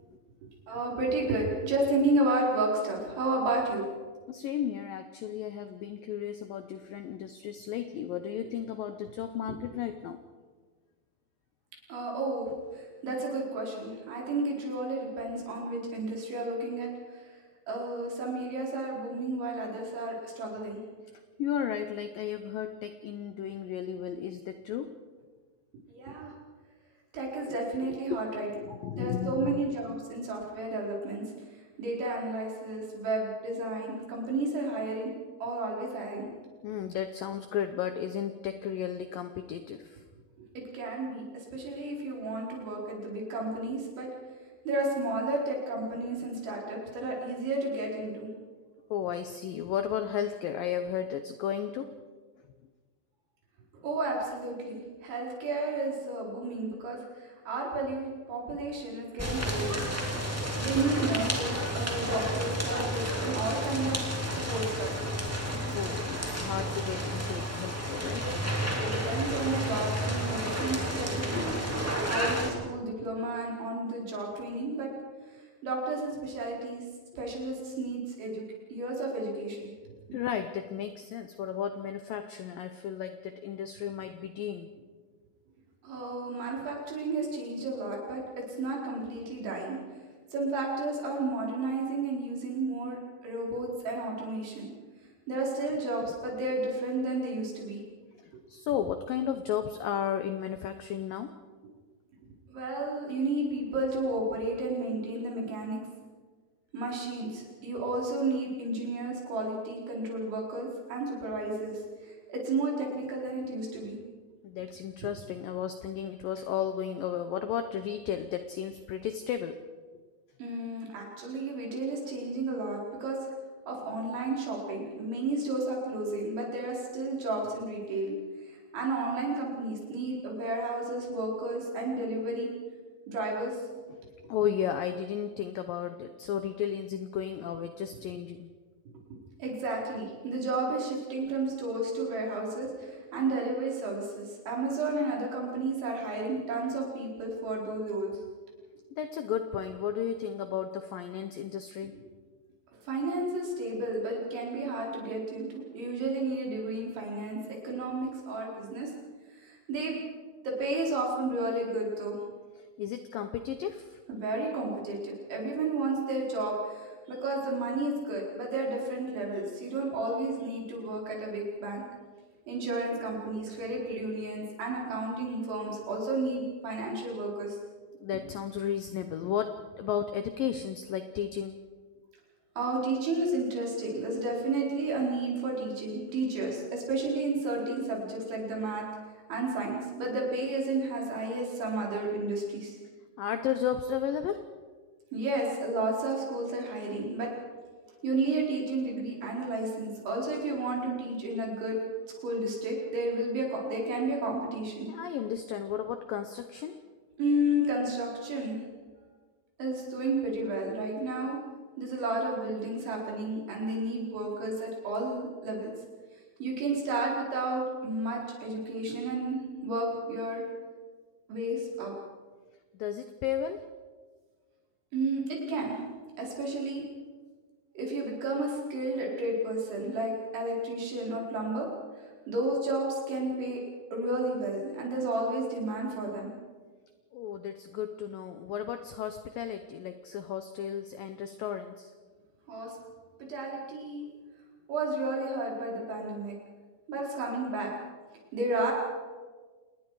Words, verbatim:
Uh, pretty good. Just thinking about work stuff. How about you? Same here, actually. I have been curious about different industries lately. What do you think about the job market right now? Uh, oh, that's a good question. I think it really depends on which industry you're looking at. Uh, some areas are booming while others are struggling. You are right, like I have heard tech in doing really well. Is that true? Yeah, tech is definitely hot right now. There are so many jobs in software developments, data analysis, web design. Companies are hiring or always hiring. Hmm, that sounds good, but isn't tech really competitive? It can be, especially if you want to work at the big companies, but there are smaller tech companies and startups that are easier to get into. Oh, I see. What about healthcare? I have heard it's going to. Oh, absolutely. Healthcare is uh, booming because our polu- population is getting older. They need nurses, uh, doctors, scientists, and all kinds of support stuff. Oh, it's hard to get into healthcare, right? It depends on the job. Some medicine specialties require high school diploma and on-the-job training, but doctors and specialties specialists needs edu- years of education. Right, that makes sense. What about manufacturing? I feel like that industry might be dying. Uh, manufacturing has changed a lot, but it's not completely dying. Some factors are modernizing and using more robots and automation. There are still jobs, but they are different than they used to be. So, what kind of jobs are in manufacturing now? Well, you need people to operate and maintain the mechanics machines. You also need engineers, quality control workers, and supervisors. It's more technical than it used to be. That's interesting. I was thinking it was all going over. What about retail? That seems pretty stable. Mm, actually, retail is changing a lot because of online shopping. Many stores are closing, but there are still jobs in retail. And online companies need warehouses, workers, and delivery drivers. Oh, yeah, I didn't think about it. So, retail isn't going away, just changing. Exactly. The job is shifting from stores to warehouses and delivery services. Amazon and other companies are hiring tons of people for those roles. That's a good point. What do you think about the finance industry? Finance is stable, but it can be hard to get into. You usually need a degree in finance, economics, or business. They, the pay is often really good though, Is it competitive? very competitive. Everyone wants their job because the money is good, but there are different levels. You don't always need to work at a big bank. Insurance companies, credit unions, and accounting firms also need financial workers. That sounds reasonable. What about educations like teaching? Uh, teaching is interesting. There's definitely a need for teaching teachers, especially in certain subjects like the math and science, but the pay isn't as high as some other industries. Are there jobs available? Yes, lots of schools are hiring, but you need a teaching degree and a license. Also, if you want to teach in a good school district, there will be a co- there can be a competition. I understand. What about construction? Mm, construction is doing pretty well right now. There's a lot of buildings happening, and they need workers at all levels. You can start without much education and work your ways up. Does it pay well? Mm, it can, especially if you become a skilled trade person like electrician or plumber. Those jobs can pay really well, and there's always demand for them. Oh, that's good to know. What about hospitality, like so hostels and restaurants? Hospitality was really hurt by the pandemic, but it's coming back. There are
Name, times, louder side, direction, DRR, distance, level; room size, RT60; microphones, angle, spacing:
voice 1, 0.7-3.9 11.9-17.3 17.7-20.8 25.9-26.3 27.1-31.3 31.8-35.1 35.4-36.3 40.5-44.1 44.7-48.3 53.8-59.9 60.6-64.9 68.8-71.6 72.1-74.9 75.6-76.8 77.2-78.4 78.7-79.7 85.8-89.8 90.3-93.0 93.2-94.7 95.3-97.8 102.5-105.8 106.7-114.0 120.4-123.2 123.7-128.2 128.4-132.5 133.1-133.7 139.1-148.2 152.8-158.9 159.4-160.0 160.4-162.2 164.1-171.8 172.5-177.6 182.6-188.8 189.3-192.8 195.1-197.3 198.0-201.8 202.2-204.9 207.2-208.6 209.6-211.4 211.8-215.7 216.4-220.5 221.3-222.0 224.9-225.8 226.2-226.8 227.7-231.7 232.3-233.6 233.9-236.3 242.5-242.7 243.3-244.1 244.7-246.4 246.9-247.7 248.3-248.7, right 2 dB, 80° right, -2 dB, 6.8 m, -32 dB
voice 2, 4.3-10.2 21.4-24.9 27.5-27.6 27.9-29.6 36.6-40.0 48.9-51.9 65.7-68.5 71.3-71.5 72.7-72.8 80.1-84.7 98.2-101.3 114.4-119.6 134.0-134.1 134.3-138.5 149.0-151.9 162.6-164.0 178.0-181.6 193.2-194.4 204.9-206.8 222.8-223.6 237.1-241.9, left 9 dB, 85° left, 9 dB, 2.0 m, -34 dB
sound 1, 59.2-72.5, equal, 5° right, 1.7 m, -31 dB
27.5 x 20.0 x 4.8 m, 1.4 s
omnidirectional pair, 5.2 m